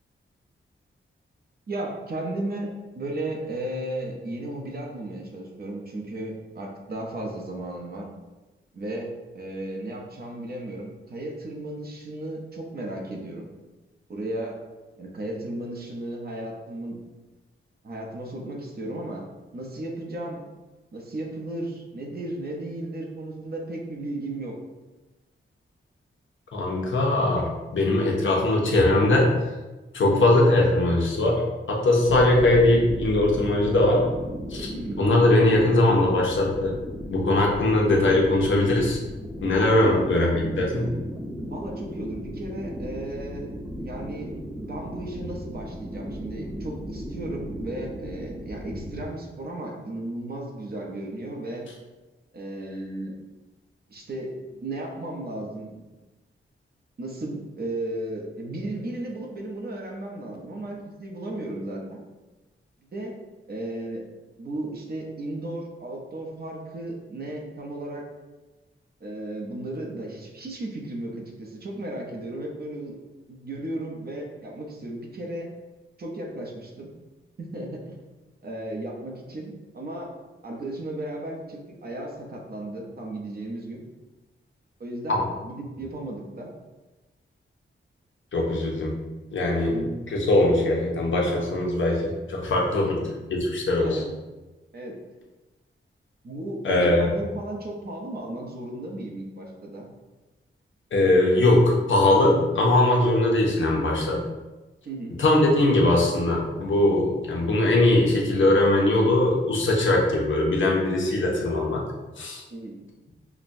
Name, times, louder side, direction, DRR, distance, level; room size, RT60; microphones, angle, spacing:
voice 1, 1.7-8.1 8.7-13.5 14.1-14.6 15.0-17.0 17.8-19.2 19.5-20.4 20.9-24.6 30.0-30.3 34.7-35.1 39.8-40.0 41.4-43.5 43.8-44.3 44.6-51.6 52.3-53.2 53.9-55.8 57.0-62.0 62.9-63.2 63.5-64.0 64.4-68.1 69.0-73.0 73.3-75.5 76.0-76.9 77.4-77.9 78.4-80.1 80.4-83.8 84.8-86.5 89.6-90.1 92.8-93.1 93.8-94.2 94.7-95.0 96.2-99.9 104.9-105.1 112.5-112.8, right 1 dB, 50° right, 0 dB, 0.7 m, -35 dB
voice 2, 26.5-29.4 29.9-34.1 34.5-34.7 35.0-36.8 37.1-39.0 39.4-40.9 85.1-85.2 88.3-93.0 93.3-94.0 96.6-97.2 100.9-104.2 105.2-111.8 112.2-112.4, left 1 dB, 70° left, -2 dB, 0.8 m, -21 dB
sound 1, 32.0-49.0, equal, 15° right, 0.6 m, -36 dB
5.9 x 2.2 x 2.6 m, 1.1 s
wide cardioid pair, 140°, 21 cm